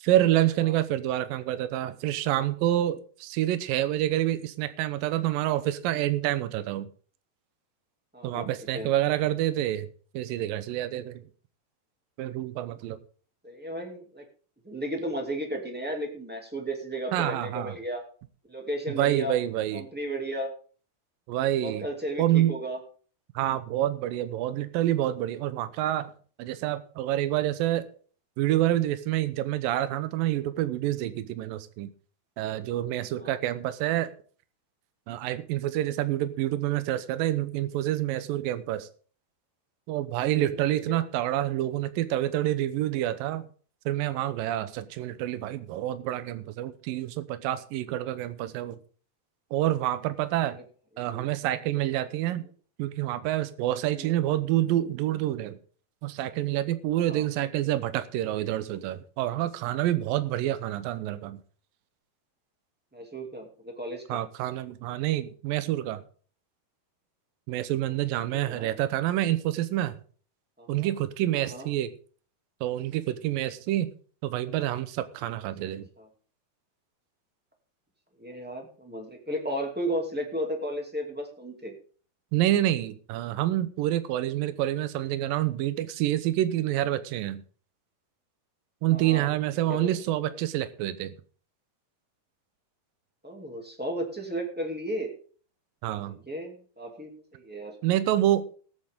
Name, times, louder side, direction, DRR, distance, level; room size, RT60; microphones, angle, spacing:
voice 1, 0.0-6.9 8.2-9.9 10.1-11.2 12.2-13.0 17.1-17.7 18.9-19.9 21.3-21.9 22.2-22.5 23.3-26.1 26.4-27.9 28.4-31.9 32.4-34.1 35.1-38.9 39.9-43.5 43.9-48.8 49.5-50.6 51.0-52.5 52.8-55.6 56.0-61.4 64.1-66.0 67.5-70.0 70.7-71.9 72.6-73.9 74.2-75.9 82.3-87.4 88.8-91.1 95.8-96.2 97.8-98.6, right 13 dB, 75° right, 12 dB, 2.3 m, -27 dB
voice 2, 8.1-8.9 13.4-14.2 14.6-18.0 18.5-19.3 19.7-20.5 21.6-22.8 33.1-33.3 40.2-40.6 40.9-41.0 50.5-50.6 51.1-51.3 53.9-54.2 56.9-57.2 62.9-64.2 68.3-68.7 70.6-70.9 71.4-71.7 76.0-76.1 78.2-81.7 88.9-89.3 89.7-89.9 90.2-90.3 93.2-95.1 96.1-97.7, right 1 dB, 5° right, 1 dB, 1.3 m, -34 dB
19.0 x 8.6 x 3.7 m, 0.42 s
omnidirectional pair, 4.8 m